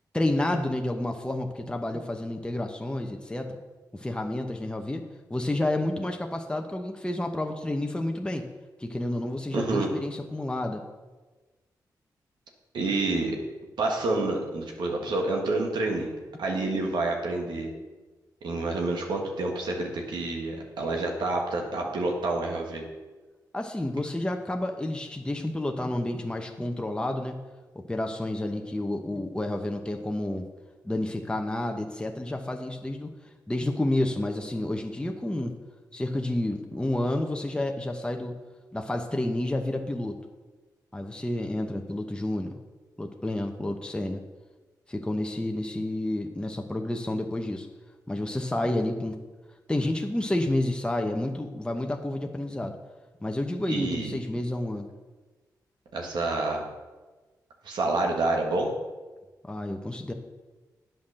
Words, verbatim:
treinado, né, de alguma forma, porque trabalhou fazendo integrações, etcétera, com ferramentas na R L V, você já é muito mais capacitado que alguém que fez uma prova de trainee e foi muito bem. Porque, querendo ou não, você já tem experiência acumulada. E passando, tipo, a pessoa entrou no trainee, ali ele vai aprender em mais ou menos quanto tempo você acredita que ela já está apta a pilotar um R L V? Assim, você já acaba, eles te deixam pilotar num ambiente mais controlado, né? Operações ali que o, o, o R L V não tem como danificar nada, etcétera. Eles já fazem isso desde o, desde o começo, mas assim, hoje em dia, com cerca de um ano, você já, já sai do, da fase trainee e já vira piloto. Aí você entra piloto júnior, piloto pleno, piloto sênior. Ficam nesse, nesse, nessa progressão depois disso. Mas você sai ali com... Tem gente que com seis meses sai, é muito, vai muito a curva de aprendizado. Mas eu digo aí, e... entre seis meses a um ano. Essa... O salário da área é bom? Ah, eu considero.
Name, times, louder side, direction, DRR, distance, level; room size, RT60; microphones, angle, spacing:
voice 1, 0.1-3.6 3.9-5.0 5.3-8.4 8.8-10.8 23.5-27.4 27.7-30.5 30.8-33.1 33.5-35.6 35.9-38.3 38.7-40.2 40.9-42.6 43.0-44.2 44.9-47.7 48.1-49.2 49.7-52.8 53.2-54.9 59.5-60.1, left 1 dB, 10° left, 3 dB, 0.9 m, -30 dB
voice 2, 9.5-9.9 12.7-13.4 13.8-17.7 18.4-22.8 53.7-54.1 55.9-56.6 57.6-58.7, right 2 dB, 80° right, 1 dB, 1.6 m, -28 dB
8.6 x 5.7 x 6.5 m, 1.3 s
cardioid pair, 55°, 8 cm